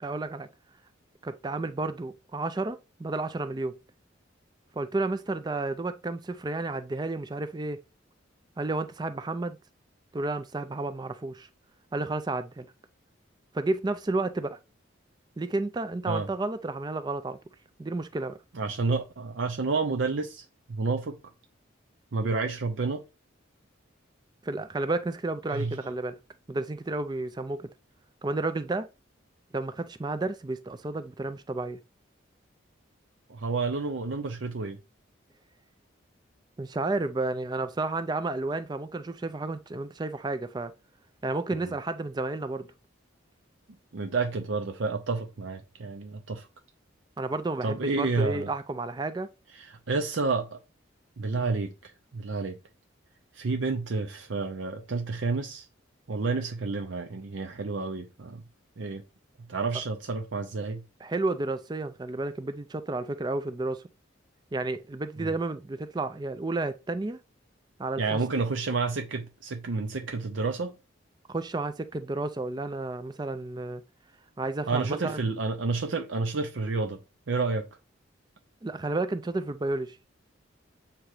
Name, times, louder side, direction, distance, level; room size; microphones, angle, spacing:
voice 1, 0.0-0.5 1.2-3.8 4.8-7.8 8.6-9.6 10.1-11.5 11.9-12.7 13.5-14.6 15.4-17.4 17.8-18.4 24.4-26.2 26.5-27.7 28.2-28.9 29.5-31.8 36.6-40.7 41.2-42.7 47.2-49.3 61.0-63.8 64.5-67.2 67.8-68.2 71.3-73.8 74.4-75.2 78.6-80.0, right 2 dB, 20° right, 0.4 m, -31 dB
voice 2, 18.5-21.2 22.1-23.0 25.5-25.8 33.3-34.8 41.5-41.7 43.9-46.5 47.6-48.5 49.5-50.6 51.2-52.6 53.3-55.7 56.1-58.4 58.8-59.0 59.5-60.8 65.2-65.3 68.0-70.7 74.7-77.0 77.3-77.7, right 4 dB, 70° right, 0.6 m, -30 dB
7.6 x 2.9 x 4.8 m
head